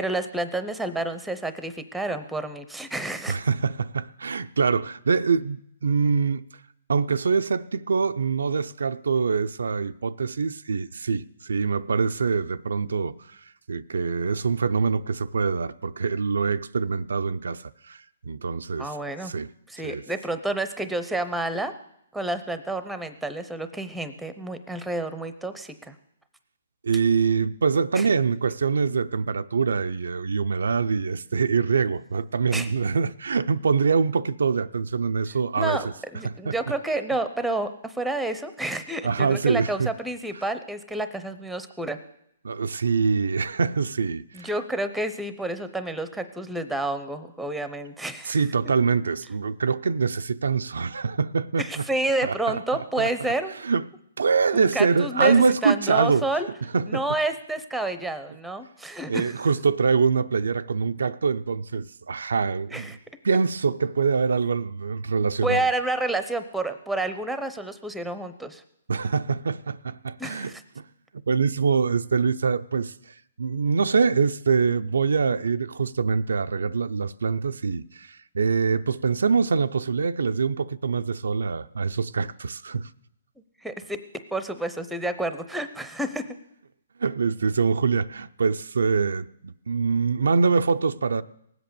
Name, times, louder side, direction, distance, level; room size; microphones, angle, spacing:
voice 1, 0.0-3.4 18.8-19.3 19.7-21.7 22.1-25.9 27.9-28.1 32.5-32.7 35.6-42.0 44.3-48.4 51.6-53.5 54.5-56.5 56.9-59.4 62.7-63.0 65.4-68.6 70.2-70.6 83.6-84.0 84.3-86.3, right 2 dB, ahead, 0.7 m, -29 dB
voice 2, 3.3-6.4 6.9-13.4 13.7-18.9 19.2-19.5 19.8-20.0 26.8-35.9 36.2-36.5 39.0-39.9 42.4-44.5 48.3-51.8 52.2-53.1 53.6-53.8 54.2-56.3 56.7-57.0 59.1-63.0 63.2-65.7 68.9-70.8 71.3-72.9 73.4-82.9 87.0-91.2, right 5 dB, 85° right, 0.5 m, -24 dB
18.5 x 8.0 x 6.8 m
hypercardioid pair, 155°, 0 cm